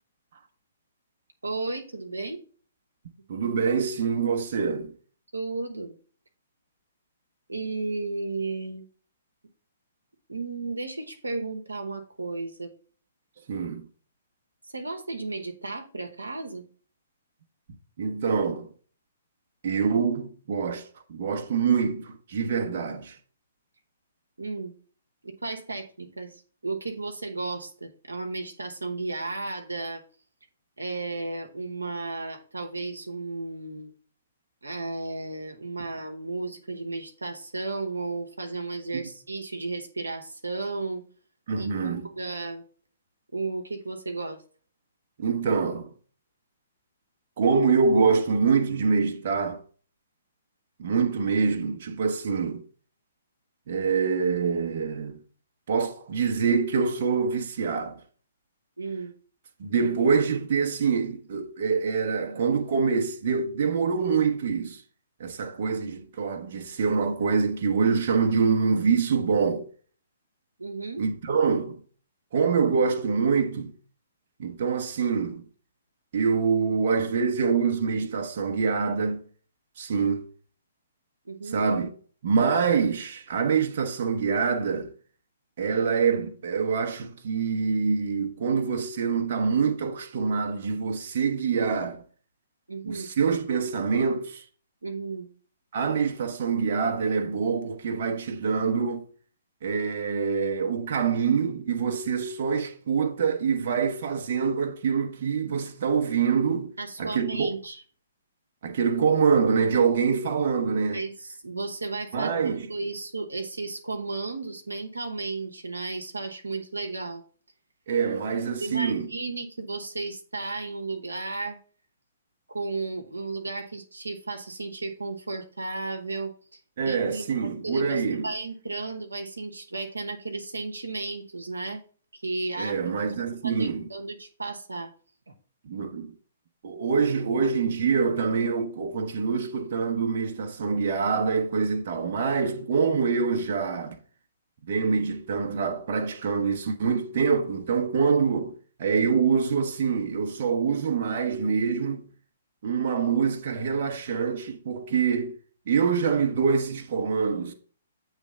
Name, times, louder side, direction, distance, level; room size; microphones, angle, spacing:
voice 1, 1.4-2.4 5.3-5.9 7.5-8.8 10.3-12.7 14.7-16.7 24.4-24.7 25.2-30.0 30.8-33.9 34.6-41.0 41.6-42.6 43.3-44.4 58.8-59.1 70.6-71.1 81.2-81.6 92.7-93.1 94.8-95.3 106.8-107.8 110.9-117.2 118.6-121.6 122.5-126.6 126.8-131.8 132.1-132.9 133.4-134.9 135.3-135.4, right 3 dB, 85° right, 1.0 m, -34 dB
voice 2, 3.3-4.9 13.5-13.8 18.0-18.7 19.6-23.2 38.9-39.0 41.5-42.1 45.2-45.9 47.4-49.6 50.8-52.6 53.7-55.2 55.7-58.0 59.6-64.8 65.2-69.7 71.0-71.8 72.3-73.7 74.4-75.4 76.1-79.2 79.8-80.3 81.4-81.9 82.2-84.9 85.6-92.0 92.8-94.5 95.7-99.0 99.6-106.7 107.0-107.5 108.6-111.0 112.1-112.7 117.9-119.1 126.8-128.3 132.6-133.8 135.6-136.1 136.6-144.0 144.7-148.5 148.8-152.0 152.6-155.3 155.7-157.5, right 5 dB, 50° right, 1.0 m, -25 dB
8.1 x 3.3 x 5.5 m
figure-of-eight pair, 125°, 0 cm